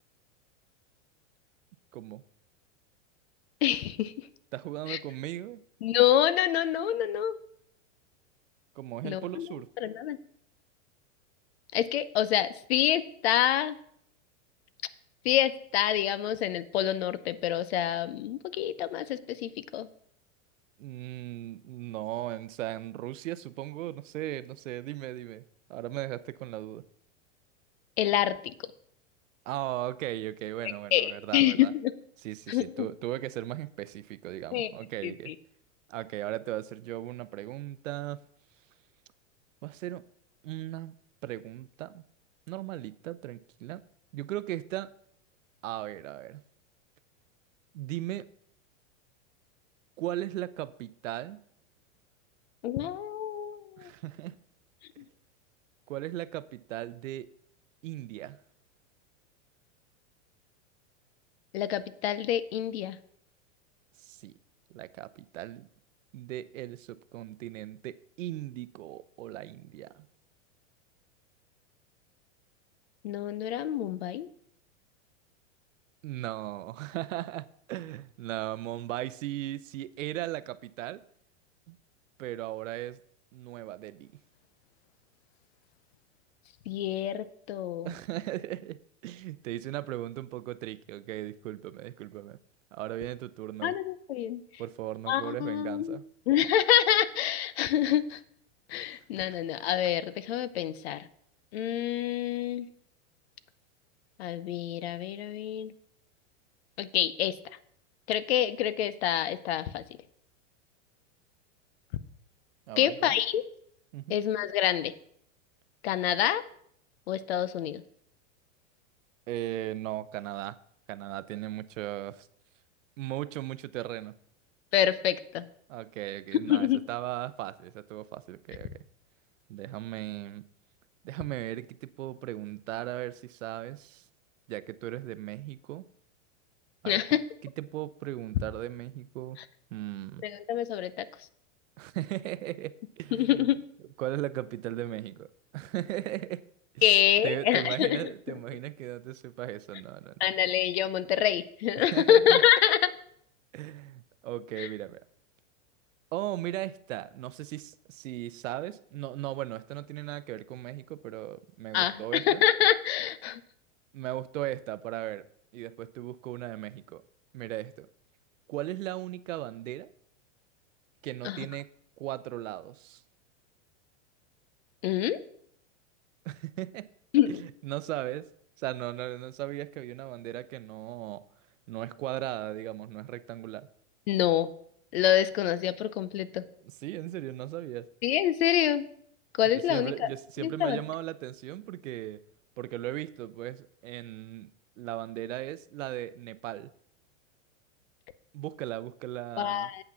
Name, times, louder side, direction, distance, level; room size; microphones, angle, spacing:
voice 1, 1.9-2.2 4.5-5.6 8.8-9.7 20.8-25.4 25.7-26.8 29.5-31.7 32.2-35.3 35.9-38.2 39.6-40.0 40.4-40.9 41.2-42.0 42.5-43.8 44.1-44.9 45.6-46.4 47.7-48.3 50.0-51.4 53.8-54.4 55.9-57.3 57.8-58.4 64.0-64.3 64.7-65.7 66.1-70.1 76.0-81.0 81.7-81.8 82.2-83.0 83.3-84.1 87.8-92.4 92.7-93.8 94.6-96.0 112.7-113.2 113.9-114.2 119.3-120.6 120.9-122.3 123.0-124.1 125.7-128.8 129.5-130.4 131.0-134.0 134.5-135.9 136.8-137.0 137.4-139.4 139.7-140.2 141.8-143.5 144.0-146.5 146.7-150.2 151.9-152.4 153.5-155.0 156.1-162.4 163.9-165.3 165.5-167.0 167.3-167.9 168.5-169.9 171.0-171.7 172.0-173.0 176.3-176.9 177.3-178.3 178.6-181.2 181.7-183.7 186.6-187.9 189.7-192.2 192.6-194.5 194.8-196.7 198.3-199.8, right 14 dB, 85° right, 0.6 m, -37 dB
voice 2, 3.6-4.1 4.9-5.0 5.8-7.3 9.0-9.5 9.8-10.2 11.7-13.8 15.2-19.9 28.0-28.5 30.9-31.9 32.5-32.9 34.5-34.7 35.0-35.3 52.6-53.9 55.0-55.1 61.5-63.0 73.0-74.3 86.7-87.9 93.6-94.4 95.1-96.0 96.3-98.2 98.7-101.1 101.5-102.7 104.2-105.7 106.8-107.3 108.1-109.8 112.8-113.4 114.1-114.9 115.8-116.4 117.1-117.8 124.7-125.5 126.5-126.8 136.9-137.2 140.2-141.1 143.1-143.6 146.8-148.0 150.2-152.9 154.6-154.7 161.7-163.4 171.2-171.5 174.8-175.2 177.1-177.4 184.1-184.5 184.9-186.4 188.0-188.9 189.4-190.1 190.4-190.8 199.4-199.8, left 11 dB, 55° left, 0.6 m, -26 dB
7.9 x 5.9 x 5.6 m
supercardioid pair, 170°, 37 cm